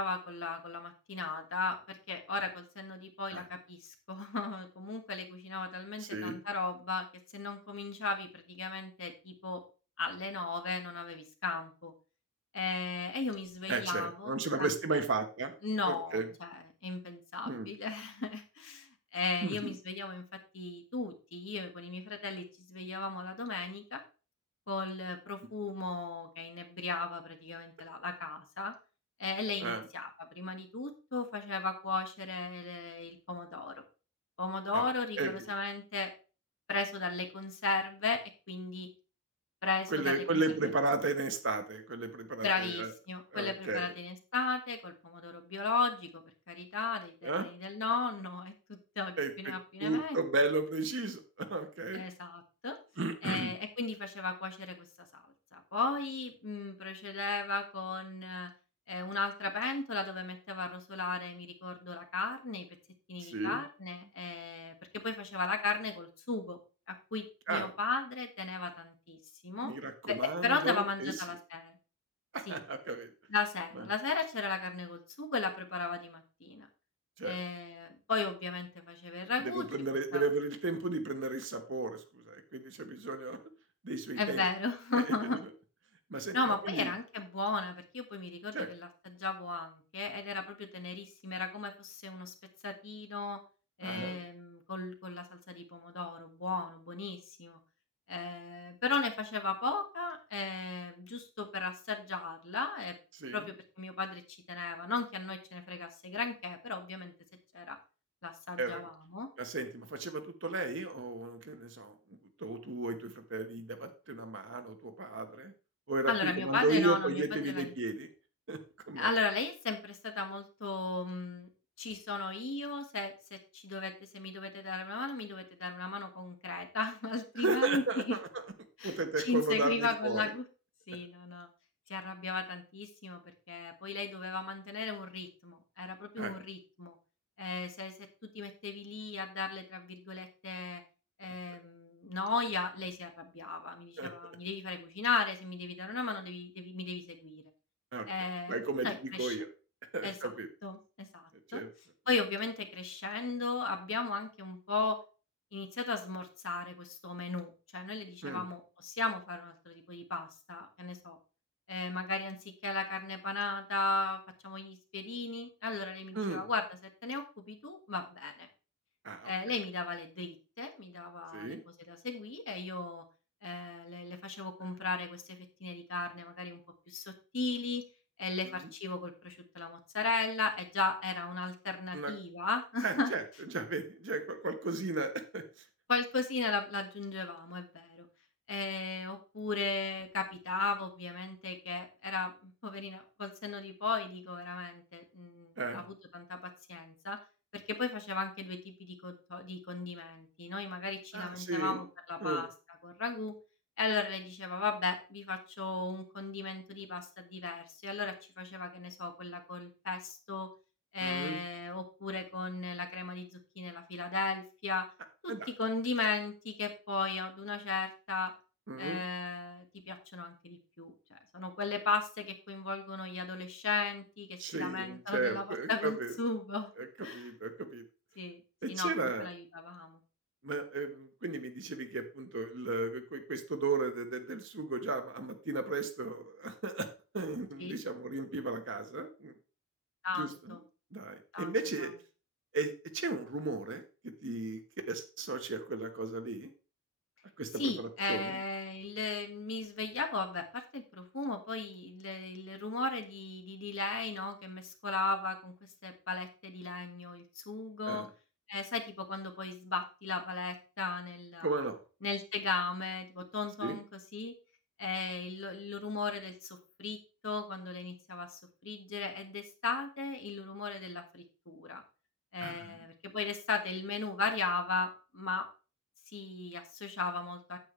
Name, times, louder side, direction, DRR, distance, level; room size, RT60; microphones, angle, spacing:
voice 1, 0.0-3.8 4.1-7.1 7.3-9.6 10.0-11.9 12.5-14.7 15.6-20.3 20.5-24.0 24.7-28.7 29.2-33.8 34.4-36.1 36.7-38.2 38.5-38.9 39.6-40.4 42.4-50.2 51.9-52.8 53.2-54.9 55.5-58.5 58.9-62.7 63.1-66.6 66.9-69.2 69.4-69.7 70.1-71.8 72.5-72.6 73.3-76.7 77.2-79.6 80.1-80.3 84.2-85.4 86.3-92.3 92.6-93.4 93.8-97.6 98.1-102.9 103.3-107.1 107.5-107.8 108.2-109.3 116.1-117.7 119.0-121.5 121.8-128.2 128.8-129.0 129.2-130.4 130.9-131.5 131.9-133.2 133.5-137.0 137.4-138.1 138.3-140.8 141.2-147.4 148.1-149.4 150.0-150.3 150.6-151.6 152.1-155.0 155.5-161.2 161.7-168.5 169.2-173.0 173.4-176.6 176.9-177.8 178.2-183.1 185.9-188.1 188.5-197.2 197.5-202.5 202.8-203.3 203.8-210.5 210.9-214.8 215.2-218.3 218.8-220.9 221.3-227.3 228.2-228.4 228.7-230.0 237.6-237.7 240.0-240.6 241.3-241.6 247.6-255.5 255.8-258.0 258.5-261.5 262.0-264.3 264.8-267.0 267.2-271.8 272.3-275.4 276.1-277.6, left 4 dB, 70° left, 5 dB, 1.6 m, -36 dB
voice 2, 6.0-6.4 13.7-15.6 15.9-16.3 17.5-17.7 19.4-19.7 29.6-29.8 34.7-34.8 35.2-35.5 39.9-42.9 43.3-43.9 47.2-47.5 49.2-49.5 49.8-52.0 53.0-53.5 63.2-63.6 67.5-67.7 69.6-71.1 72.3-73.1 73.8-73.9 77.2-77.4 79.4-83.4 83.8-84.4 84.9-85.0 86.1-86.9 88.5-88.7 93.8-94.2 103.2-103.5 108.6-108.8 109.4-111.9 112.4-115.5 115.9-118.1 118.5-118.6 118.9-119.1 127.4-128.3 128.8-130.3 136.2-136.3 144.0-144.1 147.9-148.1 148.5-149.5 149.9-150.5 151.5-151.7 158.2-158.4 166.1-166.4 169.0-169.3 171.3-171.6 178.6-178.7 181.9-182.1 182.8-183.2 183.5-185.4 195.6-195.8 201.1-201.8 202.2-202.5 211.0-211.4 215.3-215.5 218.7-219.0 224.4-226.1 226.8-226.9 227.1-227.8 228.6-229.3 230.4-236.9 237.1-239.3 240.1-240.6 240.9-241.9 242.5-244.6 244.9-246.5 247.4-248.4 257.9-258.1 261.4-261.8 263.6-263.8 272.4-272.7, right 3 dB, 60° right, 7 dB, 1.2 m, -34 dB
8.8 x 8.2 x 3.2 m, 0.33 s
head